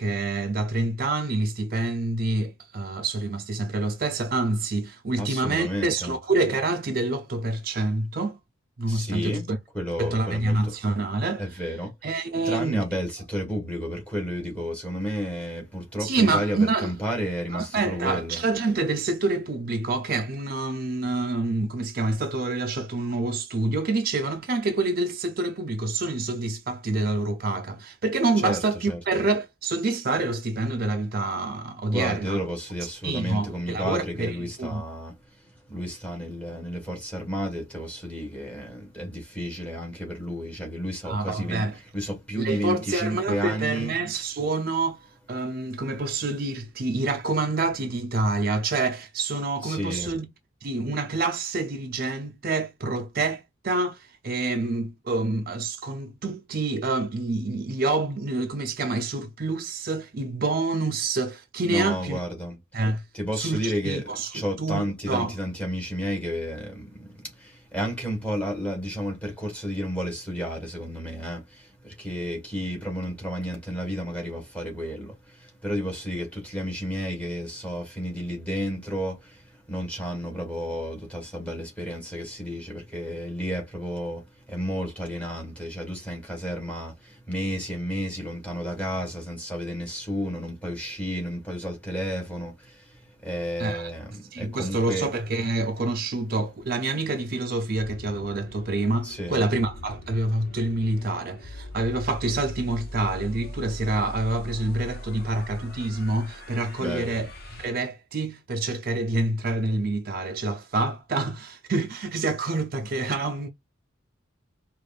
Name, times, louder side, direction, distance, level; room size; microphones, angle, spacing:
voice 1, 0.0-8.4 8.8-9.6 10.0-11.6 12.0-12.9 16.0-16.9 17.5-32.4 33.0-34.8 41.0-41.8 42.4-45.0 45.3-50.3 50.6-62.2 62.7-63.0 63.3-65.3 93.6-93.9 94.3-107.3 107.6-113.5, right 2 dB, 45° right, 0.5 m, -27 dB
voice 2, 5.2-6.1 8.9-10.7 11.4-11.9 12.4-18.4 28.4-28.6 28.9-29.0 31.9-35.2 35.7-41.6 41.9-43.9 49.6-50.2 61.7-62.6 63.1-64.0 64.3-95.1 99.0-99.4 106.8-107.2, equal, 5° left, 1.6 m, -32 dB
sound 1, 97.7-107.7, left 1 dB, 50° left, 1.3 m, -41 dB
4.9 x 2.5 x 2.3 m
head